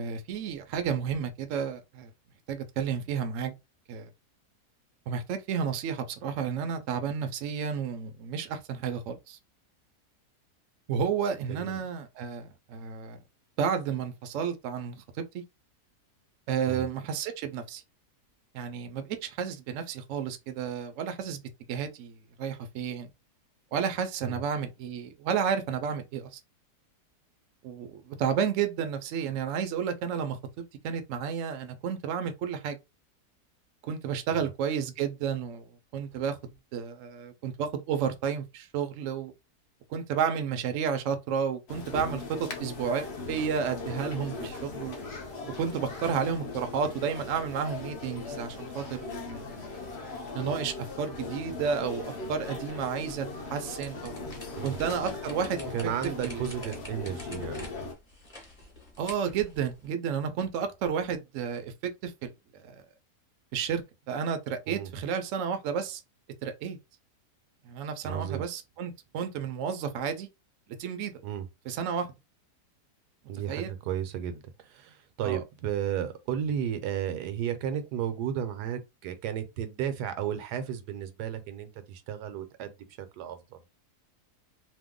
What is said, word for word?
آآ في حاجة مهمة كده آآ محتاج أتكلّم فيها معاك آه، ومحتاج فيها نصيحة بصراحة، لإن أنا تعبان نفسيًا ومش أحسن حاجة خالص. وهو إن إمم، أنا آآ آآ بعد ما انفصلت عن خطيبتي آآ إمم، ما حسّيتش بنَفْسي، يعني ما بقيتش حاسس بنَفْسي خالص كده ولا حاسس باتجاهاتي رايحة فين ولا حاسس أنا إمم، باعمل إيه ولا عارف أنا باعمل إيه أصلًا. و وتعبان جدًا نفسيًا، يعني عايز أقول لك أنا لمّا خطيبتي كانت معايا أنا كنت باعمل كل حاجة. كنت باشتغل إمم، كويس جدًا، وكنت باخد كنت باخد overtime في الشغل، و وكنت باعمل مشاريع شاطرة، وكنت باعمل خطط أسبوعية أدّيها لهم في الشغل، و وكنت باقترح عليهم اقتراحات، ودايمًا أعمل معاهم meetings عشان خاطر نناقش أفكار جديدة أو أفكار قديمة عايزة تتحسّن، أو كنت أنا أكتر واحد كان effective في عندك ال positive energy يعني. آه جدًا، جدًا، أنا كنت أكتر واحد effective في ال في الشركة، ده أنا اترقيت في إمم، خلال سنة واحدة بس اترقيت، يعني أنا في سنة واحدة عظيم. بس كنت كنت من موظف عادي لteam leader إمم، في سنة واحدة، دي حاجة متخيل؟ كويسة جدًا. آه، طيب قُل لي آآ هي كانت موجودة معاك كانت الدافع أو الحافز بالنسبة لك إن أنت تشتغل وتأدّي بشكل أفضل؟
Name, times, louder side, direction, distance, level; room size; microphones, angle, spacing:
voice 1, 0.0-2.1 2.5-3.5 3.9-4.1 5.1-9.4 10.9-13.2 13.6-15.4 16.5-17.8 18.5-21.4 21.7-23.1 23.7-26.4 27.6-32.8 33.8-35.7 35.9-39.3 39.9-45.0 45.6-49.7 50.3-54.2 54.6-55.7 56.2-56.7 59.0-62.3 62.7-62.8 63.5-66.0 66.4-66.8 67.7-70.3 70.8-71.1 71.7-72.1 73.5-73.7 75.2-75.4, right 7 dB, 65° right, 0.8 m, -32 dB
voice 2, 11.5-11.8 16.7-16.9 24.2-24.4 34.3-34.5 54.6-54.8 55.7-57.7 64.7-64.9 68.0-68.4 71.2-71.5 73.3-82.7 83.0-83.6, right 9 dB, 85° right, 1.2 m, -33 dB
sound 1, 41.7-57.9, left 3 dB, 55° left, 0.8 m, -39 dB
sound 2, 53.7-59.9, left 1 dB, 25° left, 0.9 m, -48 dB
2.9 x 2.1 x 3.6 m
omnidirectional pair, 1.7 m